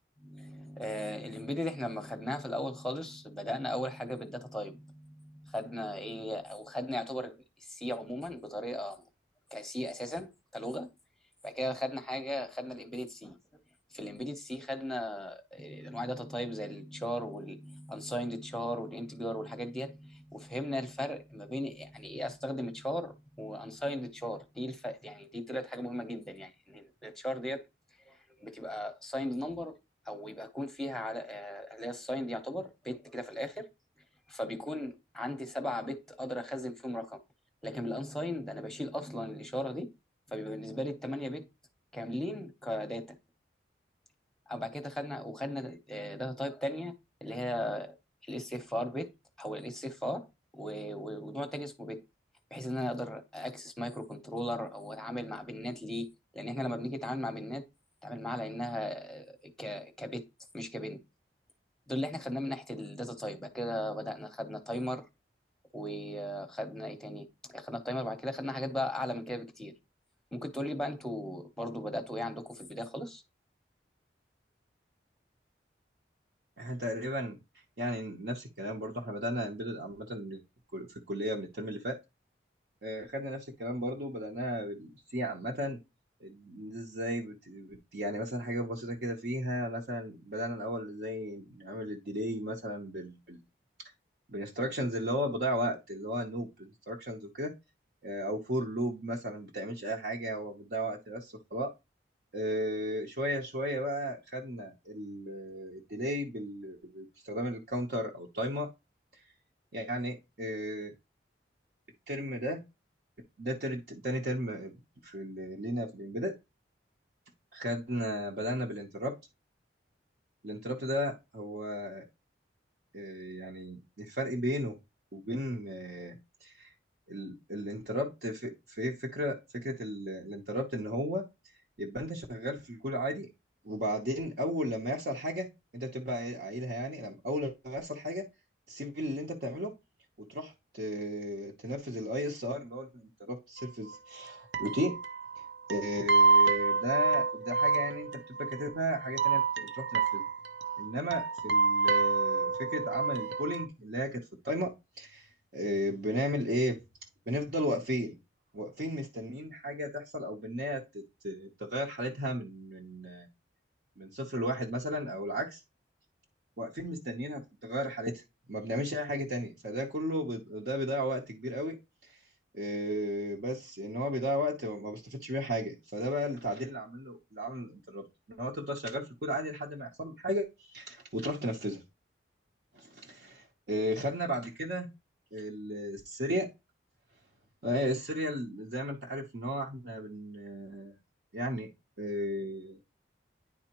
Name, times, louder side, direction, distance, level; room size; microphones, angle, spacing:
voice 1, 0.2-9.0 9.5-10.9 11.4-13.4 13.9-27.6 28.0-29.8 30.1-33.7 34.3-37.2 37.6-39.9 40.3-41.5 41.9-43.2 44.5-46.9 47.2-48.0 48.2-49.1 49.4-50.3 50.5-52.0 52.5-56.1 56.3-57.6 58.0-60.2 60.5-61.0 61.9-65.1 65.7-69.7 70.3-73.2, equal, 5° left, 0.9 m, -37 dB
voice 2, 76.6-77.4 77.8-80.4 80.7-82.0 82.8-85.8 86.2-93.4 93.8-93.9 94.3-97.5 98.0-101.7 102.3-108.7 109.7-110.9 112.1-112.6 113.4-114.8 115.0-116.4 117.5-119.1 120.4-122.0 122.9-124.8 125.1-126.7 127.1-131.3 131.8-133.3 133.6-138.3 138.7-139.7 140.3-145.0 145.7-150.2 150.8-156.8 157.3-158.2 158.5-163.3 164.0-165.6 166.6-168.2 168.5-171.7 172.0-172.2 172.5-181.8 182.7-184.9 185.3-186.5 187.6-190.9 191.3-191.7 192.0-192.8, equal, 60° right, 0.9 m, -35 dB
sound 1, 143.6-143.7 143.9-144.0 144.2-144.3 144.5-153.7, right 4 dB, 85° right, 0.6 m, -28 dB
9.9 x 4.1 x 3.0 m
head